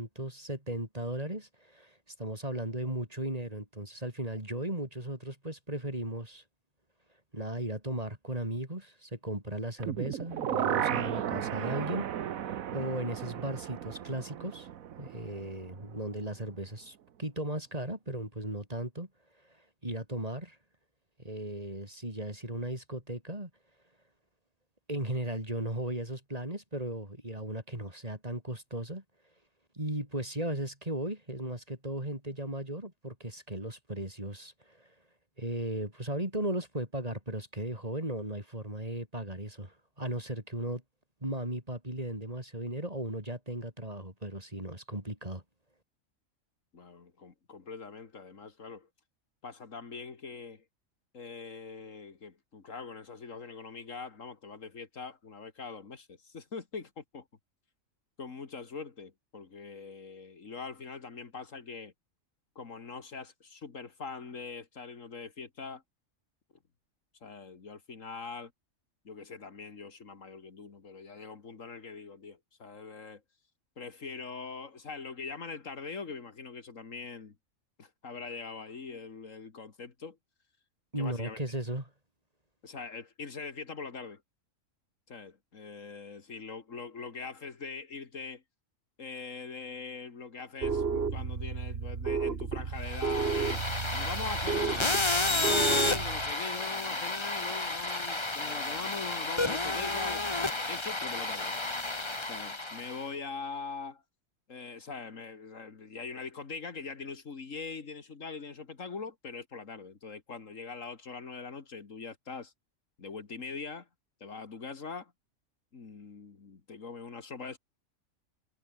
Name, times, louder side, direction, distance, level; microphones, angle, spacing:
voice 1, 0.0-6.4 7.3-14.7 15.0-19.1 19.8-20.6 21.2-23.5 24.9-29.0 29.7-34.9 35.4-40.8 41.2-45.4 80.9-81.8, right 1 dB, 25° right, 5.2 m, -36 dB
sound 1, 9.8-15.8 16.1-16.2, right 10 dB, 90° right, 1.4 m, -34 dB
voice 2, 46.7-48.9 49.4-50.6 51.1-57.3 58.2-61.9 62.6-65.8 67.2-68.5 69.0-73.2 73.8-77.4 77.8-80.2 81.0-81.4 82.6-84.2 85.1-88.4 89.0-93.6 93.9-95.0 95.3-101.5 102.2-104.0 104.5-112.5 113.0-113.9 114.2-115.1 115.7-117.6, left 4 dB, 70° left, 2.3 m, -42 dB
sound 2, 90.6-96.3, right 5 dB, 45° right, 1.7 m, -32 dB
sound 3, 92.9-103.0, left 2 dB, 20° left, 1.6 m, -31 dB
omnidirectional pair, 1.4 m